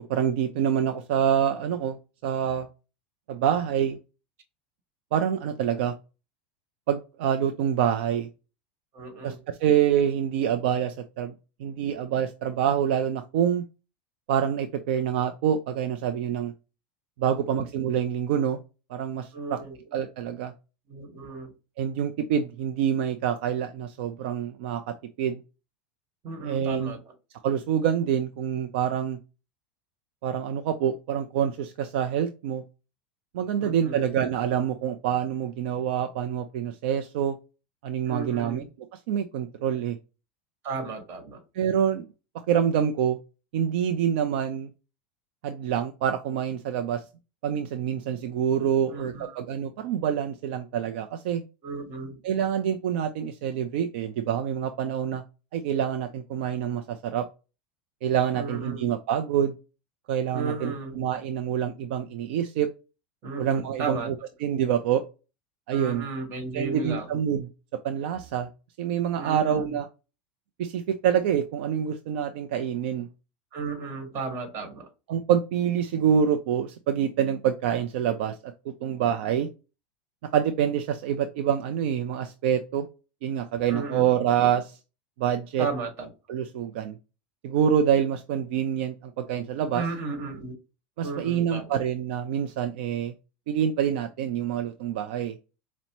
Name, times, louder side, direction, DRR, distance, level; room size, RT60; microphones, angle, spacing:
voice 1, 0.0-2.7 3.3-4.0 5.1-5.9 6.9-8.3 9.2-11.3 11.6-13.6 14.3-16.5 17.2-18.6 18.9-19.6 19.9-20.5 21.8-25.4 26.4-26.9 27.4-29.2 30.2-32.6 33.3-37.4 37.8-38.6 39.1-40.0 41.5-42.1 42.5-43.2 43.5-44.7 45.4-47.0 47.4-51.4 52.2-55.2 55.5-57.3 58.0-59.5 60.1-62.7 63.4-64.1 64.4-65.0 65.7-66.0 66.5-67.5 67.8-68.5 68.8-69.9 70.6-73.1 75.1-79.5 80.3-82.9 83.2-84.8 85.2-85.7 86.3-87.0 87.4-89.8 91.0-93.1 93.5-95.4, right 9 dB, 75° right, 8 dB, 0.4 m, -26 dB
voice 2, 8.9-9.4 17.3-17.7 19.3-19.8 20.9-21.5 26.2-27.1 33.6-34.0 38.0-38.7 40.6-41.4 48.9-49.4 51.6-52.2 58.3-58.9 60.3-61.1 63.2-64.1 65.7-67.1 69.2-69.8 73.5-74.9 83.7-84.0 85.6-86.1 89.7-90.6 91.0-91.8, right 4 dB, 45° right, 5 dB, 1.4 m, -34 dB
5.3 x 2.0 x 2.9 m, 0.30 s
supercardioid pair, 125°, 6 cm